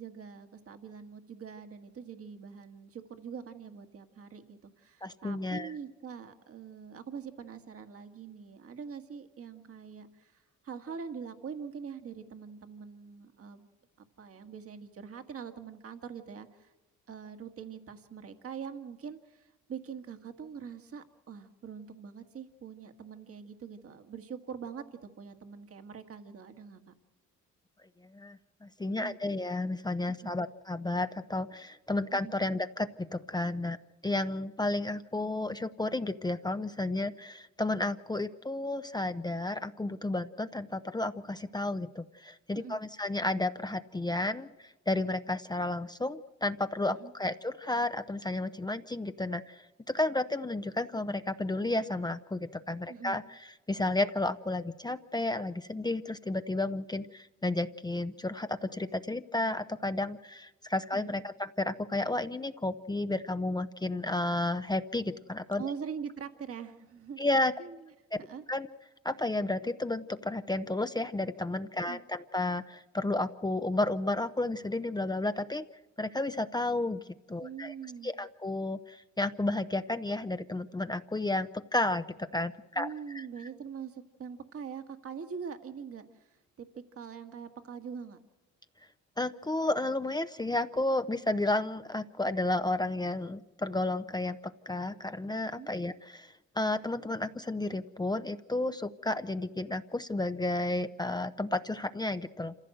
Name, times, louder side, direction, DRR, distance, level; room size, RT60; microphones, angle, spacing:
voice 1, 0.0-13.7 14.2-16.7 17.1-26.9 28.9-29.2 30.2-30.3 32.1-32.3 42.5-42.8 46.9-47.1 52.9-53.2 60.9-61.1 65.6-67.2 67.6-67.9 68.2-68.4 71.8-72.0 77.4-78.1 82.7-88.2 95.6-95.7, right 6 dB, 50° right, 7 dB, 1.7 m, -43 dB
voice 2, 5.0-5.7 28.1-33.8 34.0-53.2 53.7-65.7 67.2-67.5 68.5-68.7 69.0-75.6 76.0-77.0 77.3-77.7 78.0-82.9 89.2-96.3 96.6-102.5, left 2 dB, 15° left, 10 dB, 0.7 m, -32 dB
27.0 x 15.5 x 7.8 m, 1.1 s
cardioid pair, 90°, 30 cm